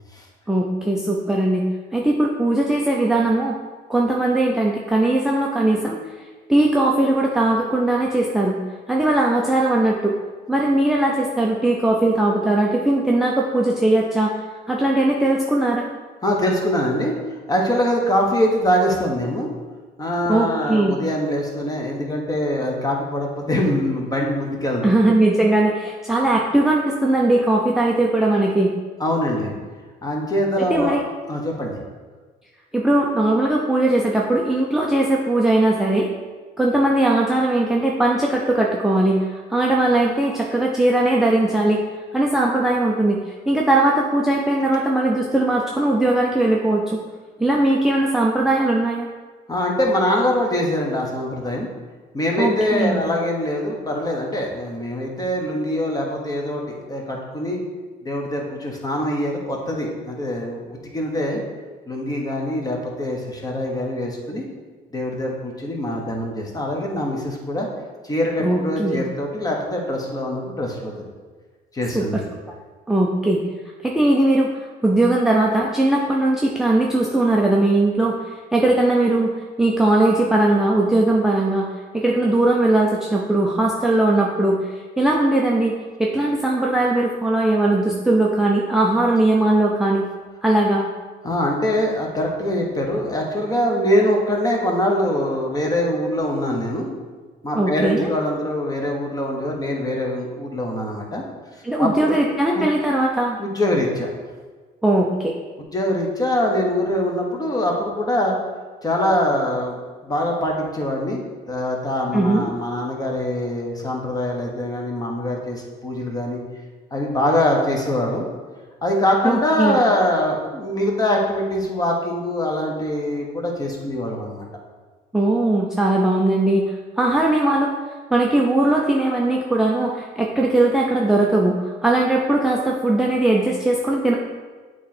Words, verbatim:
Okay. సూపరండి. అయితే ఇప్పుడు పూజ చేసే విధానము కొంతమందేంటంటే కనీసంలో కనీసం టీ, కాఫీలు గూడా తాగకుండానే చేస్తారు. అది వాళ్ళ ఆచారం అన్నట్టు. మరి మీరెలా చేస్తారు? టీ, కాఫీలు తాగుతారా? టిఫిన్ తిన్నాక పూజ చేయొచ్చా? అట్లాంటియన్నీ తెలుసుకున్నారా? ఆ! తెలుసుకున్నానండి. యాక్చువల్‌గా అది కాఫీ అయితే తాగేస్తాం మేము. ఆహ్, ఓకే. ఉదయాన్నే లేస్తూనే ఎందుకంటే అది కాఫీ పడకపోతే బండి ముందుకెళ్ళదు. నిజంగానే. చాలా యాక్టివ్‌గా అనిపిస్తుందండి కాఫీ తాగితే కూడా మనకి. అవునండి. అంచేత అయితే మరి ఆ! చెప్పండి. ఇప్పుడు నార్మల్‌గా పూజ చేసేటప్పుడు ఇంట్లో చేసే పూజ అయినా సరే, కొంతమంది ఆచారం ఏంటంటే పంచకట్టు కట్టుకోవాలి. ఆడవాళ్ళైతే చక్కగా చీరనే ధరించాలి అని సాంప్రదాయం ఉంటుంది. ఇంక తర్వాత పూజ అయిపోయిన తర్వాత మళ్ళీ దుస్తులు మార్చుకొని ఉద్యోగానికి వెళ్ళిపోవచ్చు. ఇలా మీకేమైనా సాంప్రదాయాలున్నాయా? ఆ! అంటే మా నాన్నగారు కూడా చేశారండి ఆ సాంప్రదాయం. మేమైతే ఓకే. అలాగేం లేదు. పర్లేదు అంటే మేమైతే లుంగీయో లేకపోతే ఏదో ఒకటి ఆహ్, కట్టుకొని దేవుడి దగ్గర కూర్చొని స్నానం అయ్యాక కొత్తది అంటే ఉతికినదే లుంగీ గానీ, లేకపోతే ష షరాయి గానీ వేసుకొని దేవుడి దగ్గర కూర్చొని మా దండం చేస్తాం. అలాగే నా మిసెస్ కూడా చీర కట్టుకున్నది ఓకే. చీరతోటి లేకపోతే డ్రెస్‌లో ఉన్నప్పుడు డ్రెస్‌లోది సూపర్. చేస్తుంది. సూపర్. ఓకే. అయితే ఇది మీరు ఉద్యోగం తర్వాత చిన్నప్పటి నుంచి ఇట్లా అన్నీ చూస్తూ ఉన్నారు గదా! మీ ఇంట్లో ఎక్కడికన్నా మీరు ఈ కాలేజీ పరంగా, ఉద్యోగం పరంగా ఎక్కడికైనా దూరం వెళ్ళాల్సొచ్చినప్పుడు, హాస్టల్‌లో ఉన్నప్పుడు ఎలా ఉండేదండి? ఎట్లాంటి సంప్రదాయాలు మీరు ఫాలో అయ్యేవాళ్ళు? దుస్తుల్లో కానీ, ఆహార నియమాల్లో కానీ అలాగా? ఆ! అంటే ఆహ్, కరెక్ట్‌గా చెప్పారు. యాక్చువల్‌గా నేను ఒక్కడినే కొన్నాళ్ళు వేరే ఊర్లో ఉన్నాను నేను. మా ఓకే. పేరెంట్స్ వాళ్ళందరూ వేరే ఊర్లో ఉండేవారు. నేను వేరే ఊర్లో ఉన్నాననమాట. అంటే అప్పుడు ఉద్యోగరీత్యానా? ఉ పెళ్లి తర్వాత? ఉద్యోగరీత్యా. ఓకే. ఉద్యోగరీత్యా నేను ఊర్లో ఉన్నప్పుడు అప్పుడు కూడా చాలా బాగా పాటించేవాడిని. ఆహ్, త మన హుహు. మా నాన్నగారి సాంప్రదాయాలైతే గాని, మా అమ్మగారు చేసే పూజలు గాని, అవి బాగా చేసేవాళ్ళం. అది కాకుండా ఓకే. మిగతా యాక్టివిటీస్ వాకింగు అలాంటివి కూడా చేసుకునేవాళ్ళమనమాట. ఓహ్! చాలా బావుందండి. ఆహార నియమాలు మనకి ఊర్లో తినేవన్నీ కూడాను ఎక్కడికెళ్తే అక్కడ దొరకవు. అలాంటప్పుడు కాస్త ఫుడ్ అనేది అడ్జస్ట్ చేసుకొని తిన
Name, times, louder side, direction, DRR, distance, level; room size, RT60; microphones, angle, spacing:
voice 1, 0.5-1.6 1.9-3.5 3.9-6.0 6.5-8.6 8.9-10.2 10.5-14.4 14.7-15.9 20.3-21.0 24.8-28.7 30.7-31.0 32.7-36.1 36.6-41.8 42.1-47.0 47.4-49.1 52.4-53.0 68.4-69.0 71.9-72.1 72.9-73.4 73.8-79.3 79.6-85.7 86.0-90.1 90.4-90.9 97.5-98.2 101.6-103.4 104.8-105.3 112.1-112.5 119.2-119.8 125.1-127.7 128.1-134.1, right 1 dB, ahead, -3 dB, 0.6 m, -19 dB
voice 2, 16.2-19.5 20.0-25.0 29.0-29.5 30.0-31.0 31.3-31.8 49.5-51.7 52.1-57.6 58.0-61.4 61.9-64.4 64.9-67.7 68.0-70.9 71.7-72.2 91.2-96.9 97.4-101.2 101.8-102.1 102.5-102.6 103.4-104.1 105.7-108.4 108.8-109.8 110.0-111.2 111.5-116.4 116.9-118.2 118.8-124.5, left 1 dB, 20° left, 0 dB, 1.3 m, -23 dB
8.1 x 3.2 x 4.4 m, 1.4 s
cardioid pair, 110°, 17 cm